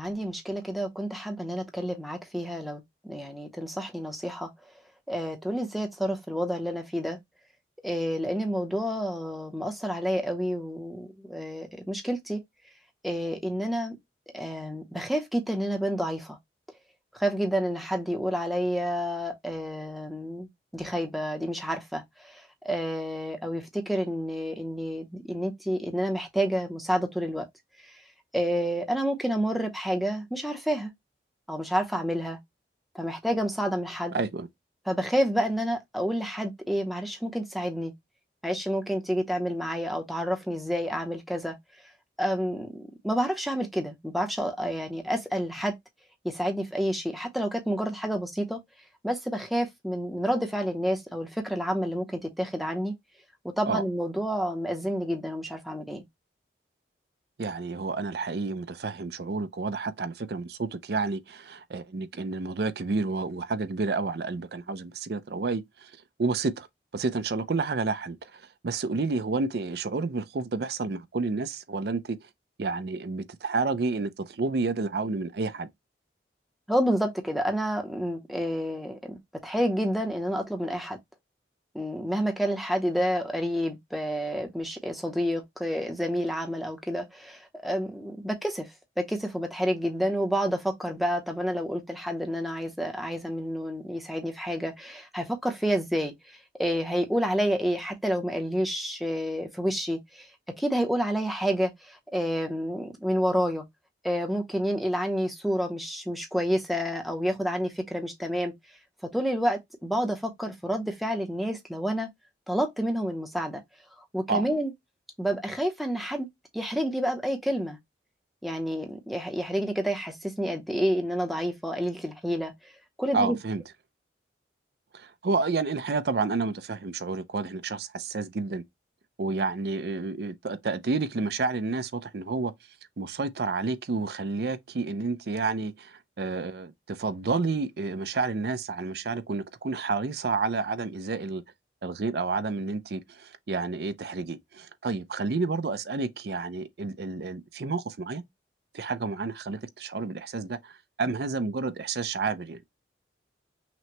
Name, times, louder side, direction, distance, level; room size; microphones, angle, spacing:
voice 1, 0.0-4.5 5.1-7.2 7.8-12.4 13.0-14.0 14.3-16.4 17.1-20.5 20.7-27.5 28.3-30.9 31.5-32.4 32.9-34.1 34.9-37.9 38.4-41.6 42.2-45.7 46.2-48.6 49.0-52.9 53.4-56.0 76.7-81.0 81.7-88.7 89.0-100.3 100.6-103.6 104.0-108.5 109.0-112.1 112.5-113.6 114.1-114.7 115.2-116.3 116.5-117.8 118.4-122.7 123.0-123.4, equal, ahead, 0.6 m, -29 dB
voice 2, 34.1-34.5 53.7-53.8 57.4-65.9 66.2-66.7 66.9-72.2 72.6-75.7 114.3-114.4 123.1-123.6 124.9-128.6 129.2-132.5 133.0-141.4 141.8-148.2 148.7-152.6, right 3 dB, 60° right, 0.5 m, -30 dB
5.9 x 2.1 x 2.9 m
head